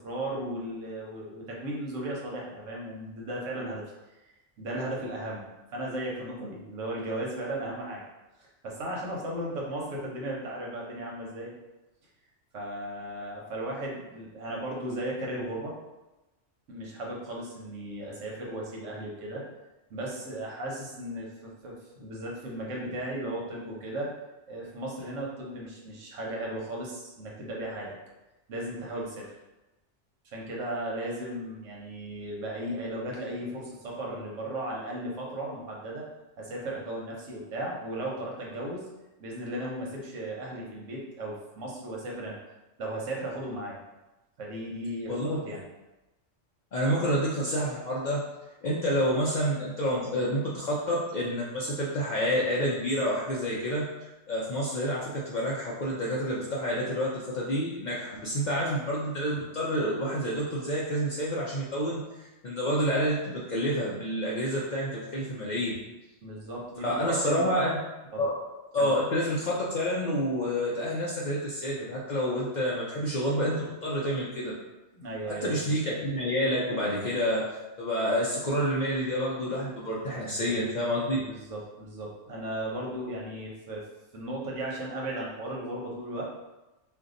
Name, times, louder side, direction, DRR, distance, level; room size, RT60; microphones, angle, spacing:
voice 1, 0.0-3.8 4.6-8.0 8.4-11.5 12.5-15.7 16.7-19.4 19.9-24.1 24.5-28.0 28.5-29.3 30.3-36.1 36.4-38.9 39.2-42.4 42.8-43.8 44.4-45.6 66.2-67.5 68.1-68.2 68.8-68.9 74.9-75.6 80.0-80.5 81.1-83.8 84.1-86.2, right 1 dB, 85° right, -3 dB, 1.1 m, -36 dB
voice 2, 45.1-45.4 46.7-48.2 48.6-53.9 54.3-65.7 66.8-67.8 68.2-68.3 68.7-74.5 75.3-81.2, equal, 60° left, -5 dB, 0.5 m, -28 dB
2.6 x 2.2 x 3.7 m, 1.0 s
omnidirectional pair, 1.3 m